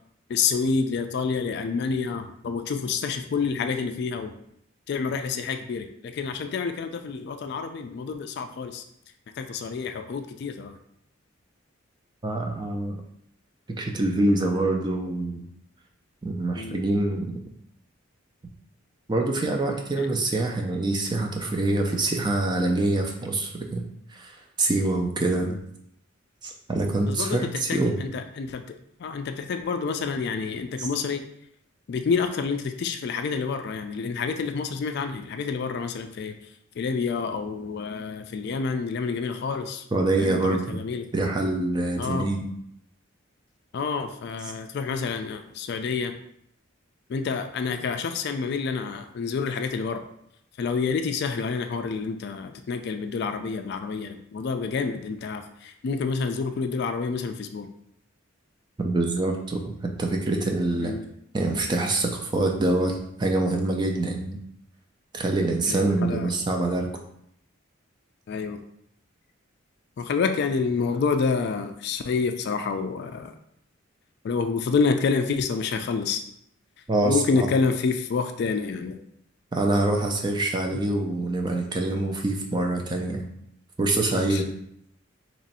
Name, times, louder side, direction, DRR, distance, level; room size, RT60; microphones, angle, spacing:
voice 1, 0.3-4.3 4.9-8.8 9.4-10.7 16.5-16.8 20.0-20.1 25.4-25.6 27.1-28.6 29.0-31.3 31.9-36.3 36.8-39.8 40.2-41.0 42.0-42.3 43.7-46.1 47.1-50.0 50.6-57.7 60.8-61.0 65.7-66.3 68.3-68.6 70.0-73.3 74.2-76.2 77.0-79.0 84.1-84.4, left 5 dB, 50° left, 7 dB, 0.3 m, -28 dB
voice 2, 12.2-13.0 13.8-15.4 16.2-17.3 19.1-23.8 24.1-24.3 24.6-25.5 26.4-28.0 30.8-30.9 39.9-40.8 41.1-42.5 58.8-61.0 61.3-64.4 65.1-66.9 76.9-77.5 79.5-83.3 83.8-84.5, right 2 dB, 20° right, 2 dB, 0.4 m, -25 dB
3.0 x 2.5 x 4.1 m, 0.72 s
head